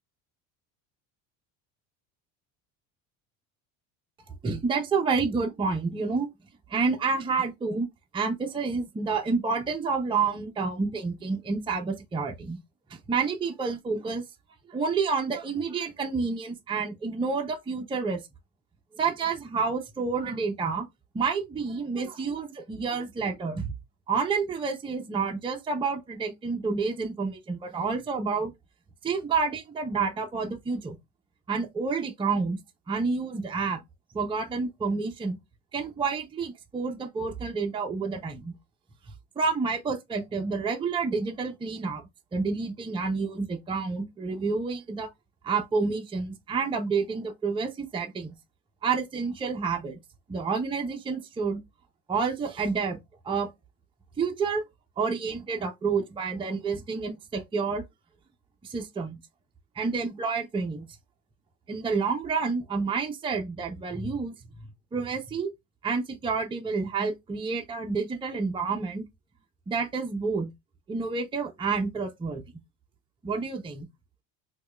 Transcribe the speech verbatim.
That's a very good point, you know. And I had to emphasize the importance of long term thinking in cybersecurity. Many people focus only on the immediate convenience and ignore the future risk, such as how stored data might be misused years later. Online privacy is not just about protecting today's information but also about safeguarding the data for the future. And old accounts, unused app, forgotten permission can quietly expose the personal data over the time. From my perspective, the regular digital cleanups, the deleting unused account, reviewing the app permissions, and updating the privacy settings are essential habits. The organizations should also adapt a future oriented approach by the investing in secure systems and the employer trainings. In the long run, a mindset that values privacy and security will help create a digital environment that is both innovative and trustworthy. What do you think?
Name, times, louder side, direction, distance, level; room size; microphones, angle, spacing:
voice 1, 4.4-6.3 6.7-7.9 8.1-12.6 12.9-14.2 14.7-18.2 18.9-20.9 21.1-23.7 24.1-28.5 29.0-31.0 31.5-32.6 32.9-33.8 34.1-35.4 35.7-38.5 39.4-42.0 42.3-45.1 45.4-48.4 48.8-50.0 50.3-51.6 52.1-53.0 53.2-53.5 54.2-54.6 55.0-57.8 58.6-59.2 59.8-60.9 61.7-65.5 65.8-69.0 69.7-70.5 70.9-72.4 73.2-73.9, right 4 dB, 15° right, 0.5 m, -29 dB
4.6 x 2.4 x 2.3 m
cardioid pair, 120°, 39 cm